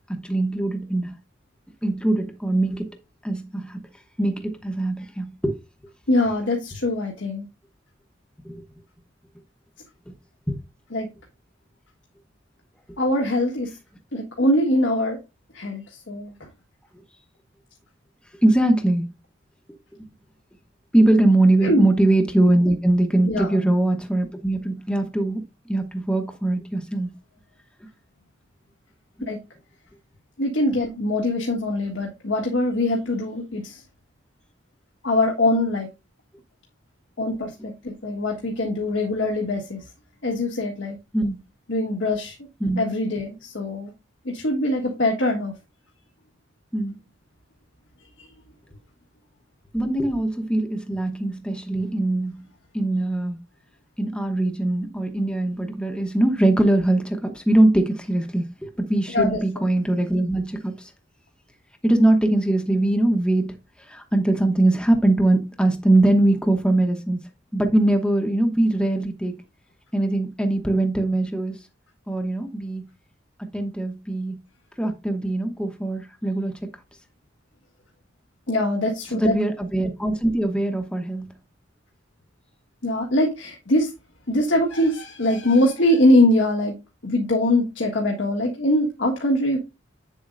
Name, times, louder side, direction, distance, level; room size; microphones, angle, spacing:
voice 1, 0.1-1.2 1.8-2.9 3.2-3.8 4.2-5.5 8.4-8.5 10.1-10.2 10.5-10.6 18.4-19.0 20.9-25.4 25.7-27.1 41.1-41.4 42.6-42.8 46.7-47.0 49.7-52.4 52.7-53.4 54.0-60.9 61.8-63.5 63.9-67.2 67.5-69.3 69.9-71.5 72.1-72.8 73.5-74.4 74.8-76.5 79.1-81.3, right 1 dB, 5° left, 0.9 m, -21 dB
voice 2, 6.1-7.4 10.9-11.1 13.0-13.8 14.1-15.2 15.5-16.5 21.6-21.8 23.2-23.6 29.3-29.4 30.4-33.8 35.0-35.9 37.2-39.9 40.2-41.0 41.7-42.4 42.8-43.9 44.2-45.5 48.2-48.3 59.1-59.4 78.5-79.3 82.8-83.9 84.3-86.7 87.0-89.6, left 1 dB, 70° left, 1.5 m, -22 dB
8.6 x 7.2 x 2.5 m
head